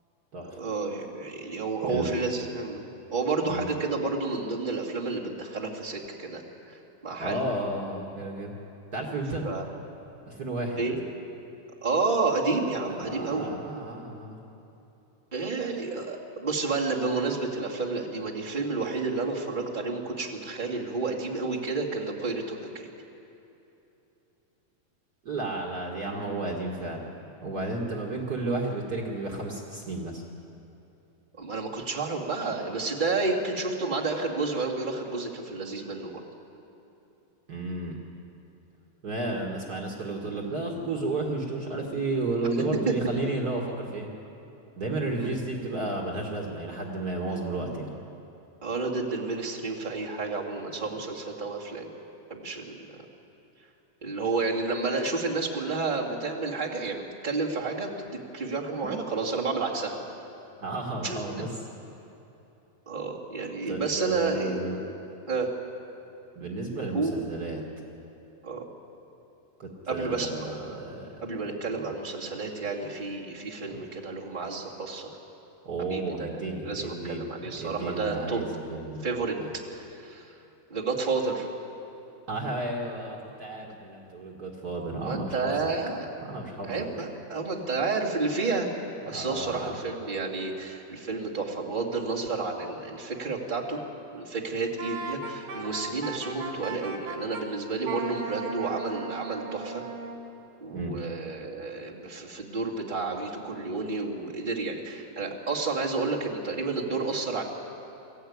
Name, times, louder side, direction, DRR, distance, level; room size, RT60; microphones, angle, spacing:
voice 1, 0.6-2.8 3.1-6.4 6.7-6.8 7.0-7.4 9.4-9.6 10.8-11.0 11.8-13.5 15.3-22.6 31.4-36.1 42.5-42.6 45.2-45.3 48.6-51.9 52.3-53.0 54.0-60.0 61.0-61.2 62.8-64.8 65.3-65.5 66.9-67.2 68.4-68.6 69.9-70.8 71.2-75.1 75.8-76.3 76.6-78.5 79.0-79.4 79.7-80.3 80.7-81.5 85.0-86.1 86.6-88.7 89.0-93.8 94.1-99.8 100.6-107.4, right 3 dB, 20° right, -4 dB, 1.4 m, -30 dB
voice 2, 7.2-8.6 8.9-9.4 10.2-10.9 12.9-14.4 25.2-27.1 27.4-30.2 37.5-38.0 39.0-44.1 44.8-47.9 60.6-61.5 63.7-64.8 66.3-67.6 69.6-71.2 71.7-71.9 73.7-73.8 75.6-79.1 79.4-79.5 82.3-85.7 86.2-86.8 89.1-89.8 100.7-101.0, right 2 dB, 80° right, -1 dB, 0.8 m, -32 dB
Wind instrument woodwind instrument, 94.8-97.4 97.8-100.2, right 4 dB, 55° right, 2.8 m, -36 dB
23.5 x 14.5 x 9.5 m, 3.0 s
omnidirectional pair, 4.7 m